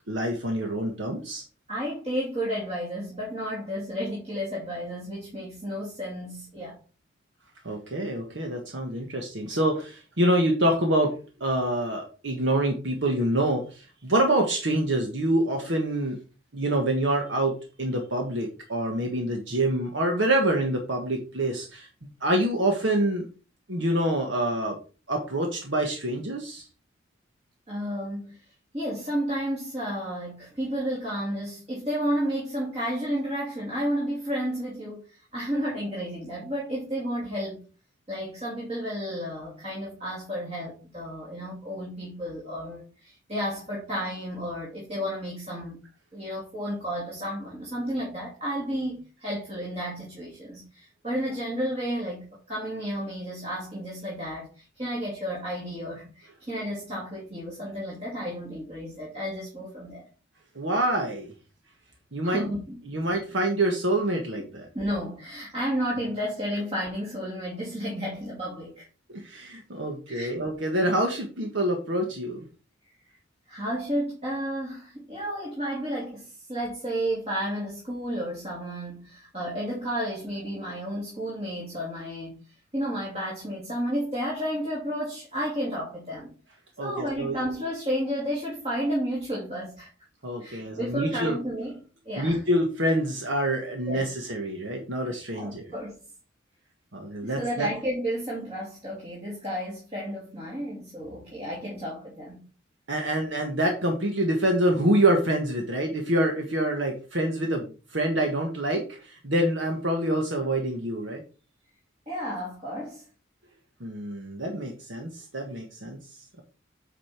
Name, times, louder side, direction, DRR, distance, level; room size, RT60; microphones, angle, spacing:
voice 1, 0.1-1.4 7.6-11.1 11.4-16.2 16.5-21.9 22.2-23.2 23.7-24.8 25.1-26.7 60.5-61.3 62.1-62.4 62.9-64.7 69.1-72.4 86.8-87.4 90.2-91.4 92.2-95.7 96.9-97.7 102.9-111.2 113.8-116.4, right 1 dB, 70° right, 2 dB, 1.5 m, -26 dB
voice 2, 1.7-6.8 27.7-28.5 28.7-37.7 38.1-45.8 46.1-60.1 62.2-62.8 64.7-68.9 70.1-70.3 73.5-82.4 82.7-86.3 86.8-89.9 90.4-91.7 92.0-92.4 93.8-94.1 95.3-96.0 97.2-102.4 112.1-113.0, equal, 30° right, -5 dB, 2.8 m, -32 dB
8.5 x 5.0 x 4.5 m, 0.35 s
head